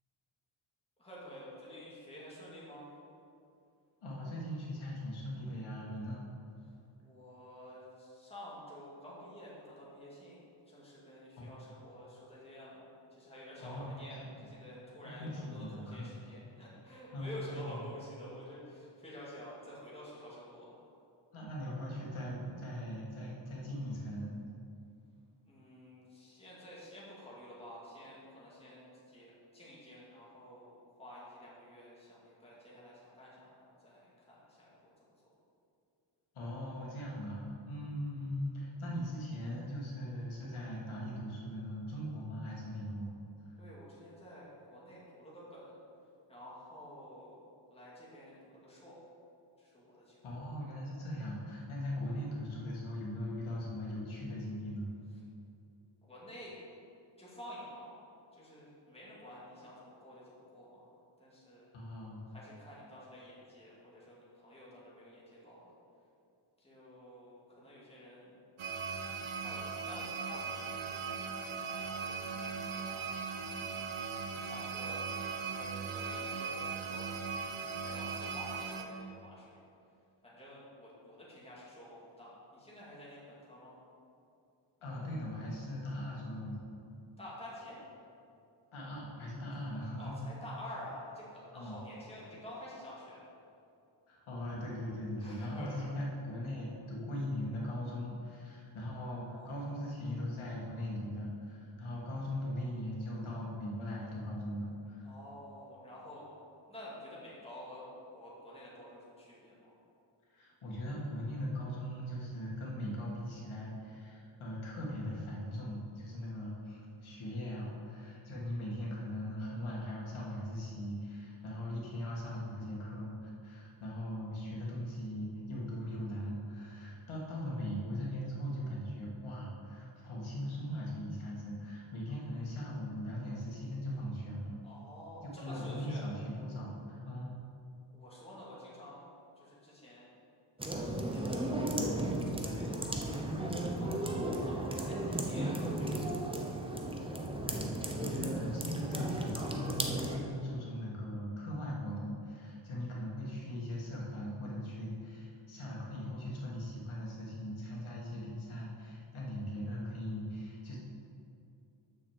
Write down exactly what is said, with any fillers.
哦，最近学习还挺顺利的呀，你呢？上周刚毕业，收到毕业信，正式跟学校生活说再见了。其实还有点小怀哦，念，毕竟在突然有那么多的空闲时间，没有嗯，什么好对，东西的，我就非常想再回到学校生活。那那你要不要去再再再再进一层？嗯，现在先不考虑了吧，先可能先自己静一静，然后花一两个月想明白接下来想干啥，然后再看下一步怎么做。哦，这样啊，嗯，那你之前就是是在哪里读书的呢？中国吗？还是美国？对，我之前在国内读了个本，然后来这边读了个硕，这是我的情况。哦，原来是这样。那你在国内读书的时候有没有遇到什么有趣的经历呢？国内就放养，就是没人管你想怎么过就怎么过嘛。但是啊，还是看你当时的眼界，或者说你朋友当时有没有眼界高的。就可能有些人在我在我们大学里面，然后上课他就特别喜欢跟我去聊司法呀之类的大事。反正我我的评价是收获不大。你现在还在念本科吗？啊，对的，我还是大二左右呢，大大几？大二，我还是大二呢。哦，才大二啊，你这个那好嗯，年轻，你这刚开始上学。哦，对对对对对，然后之前在国内读过一年的高中，然后高中之前也都是在国内读的，然后高中读了一年就到美国来读高中了。哦，然后那你觉得美高和国国内的高中有什么区别吗？我觉得国内的高中就是跟美高比起来，呃，特别的繁重，就是那个学业啊，就你每天可能很晚还要上晚自习，然后一天要上五节课，然后学的东西又多又难。到到了美国这边之后，就感觉哇，好轻松啊！就一下子每天可能下午两点十七分就放学了，哦，这么就比我国顺序啊。内小学都早。嗯。我说呢，我经常就是之前在美国读书，我操，人家一年我觉得可能是因为这边高中的时候会更注重那个课外活动，就你可能会去一些社团，或者去下了课以后去做你喜欢的事情，参加一些比赛，干点别的可以就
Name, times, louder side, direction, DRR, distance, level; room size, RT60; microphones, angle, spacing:
voice 1, 1.0-2.9 6.6-6.7 7.0-12.8 13.1-20.8 25.4-34.9 43.6-45.8 46.3-47.4 47.7-49.0 49.6-50.2 56.0-56.5 57.2-57.9 58.3-60.9 61.2-61.7 62.3-65.7 66.6-68.4 69.4-73.5 74.4-75.1 75.5-79.5 80.2-83.8 87.2-87.8 90.0-93.2 95.2-96.0 99.3-99.9 105.0-106.2 106.7-107.8 108.1-109.8 134.6-136.1 137.9-139.0 139.4-140.1 140.6-141.9 142.2-146.5, left 1 dB, 10° left, -8 dB, 2.4 m, -50 dB
voice 2, 4.0-6.3 11.4-11.6 13.6-14.5 15.0-16.2 17.1-17.8 21.3-24.4 36.3-43.1 43.5-43.6 50.2-54.9 61.7-62.3 84.8-86.7 88.7-90.2 91.5-91.8 94.1-105.1 110.3-134.6 135.2-137.3 147.5-160.8, left 1 dB, 80° left, -4 dB, 2.1 m, -39 dB
sound 1, 68.6-78.8, right 5 dB, 75° right, 1.0 m, -39 dB
sound 2, 140.6-150.2, right 1 dB, 10° right, 0.6 m, -35 dB
6.5 x 6.5 x 7.4 m, 2.6 s
wide cardioid pair, 165°, 48 cm